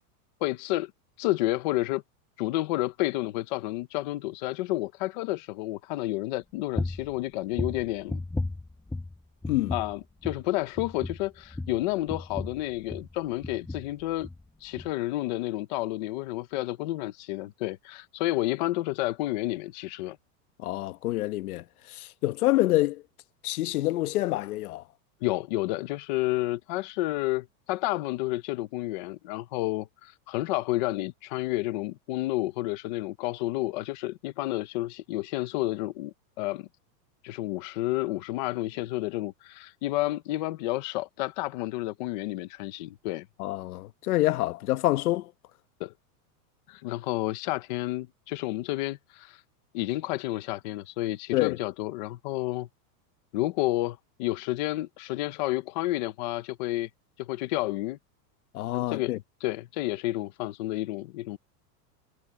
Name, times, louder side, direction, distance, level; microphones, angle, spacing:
voice 1, 0.4-0.9 1.2-2.0 2.4-8.2 9.7-14.3 14.6-20.2 25.2-36.7 37.2-43.3 45.8-45.9 46.7-49.4 49.7-52.7 53.3-56.9 57.2-58.0 58.7-59.1 59.4-61.4, left 17 dB, 30° left, 0.6 m, -30 dB
sound 1, 6.8-7.1 7.5-9.2 9.4-10.0 10.2-10.5 10.8-13.1 13.4-13.9 14.2-14.4 14.8-14.9, left 2 dB, 5° left, 3.0 m, -34 dB
voice 2, 20.6-23.0 23.4-24.8 43.4-45.3 51.3-51.6 58.5-59.2, left 17 dB, 65° left, 1.1 m, -27 dB
supercardioid pair, 175°, 48 cm